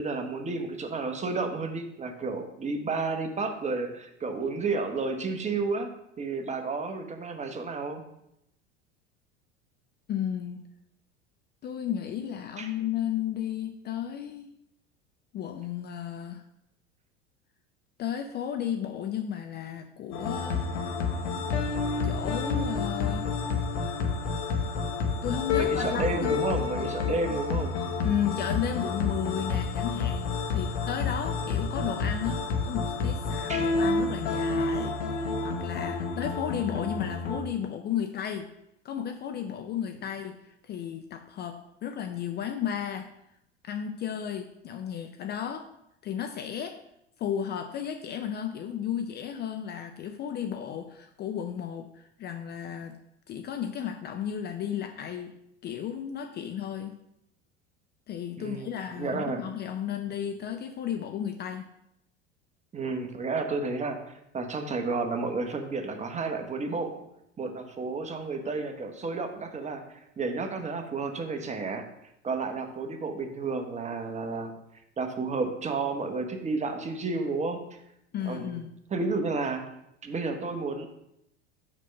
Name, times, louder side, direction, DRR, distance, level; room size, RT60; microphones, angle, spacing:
voice 1, 0.0-5.9 6.2-8.0 12.6-12.7 25.5-27.7 33.5-33.7 58.4-59.4 62.7-67.0 67.4-69.8 70.2-71.8 72.2-74.5 75.0-77.6 78.2-78.6 78.9-79.6 80.0-80.9, right 3 dB, 20° right, 5 dB, 1.1 m, -31 dB
voice 2, 10.1-10.7 11.6-14.5 15.3-16.4 18.0-20.7 22.0-23.3 25.2-26.3 28.0-38.5 38.8-40.4 40.6-43.1 43.6-45.7 46.0-46.8 47.2-53.0 53.3-55.3 55.6-57.0 58.1-61.6 78.1-78.7, left 9 dB, 30° left, 7 dB, 0.5 m, -33 dB
sound 1, 20.1-37.4, left 4 dB, 70° left, 1.2 m, -29 dB
5.3 x 4.9 x 5.7 m, 0.79 s
figure-of-eight pair, 80°, 35 cm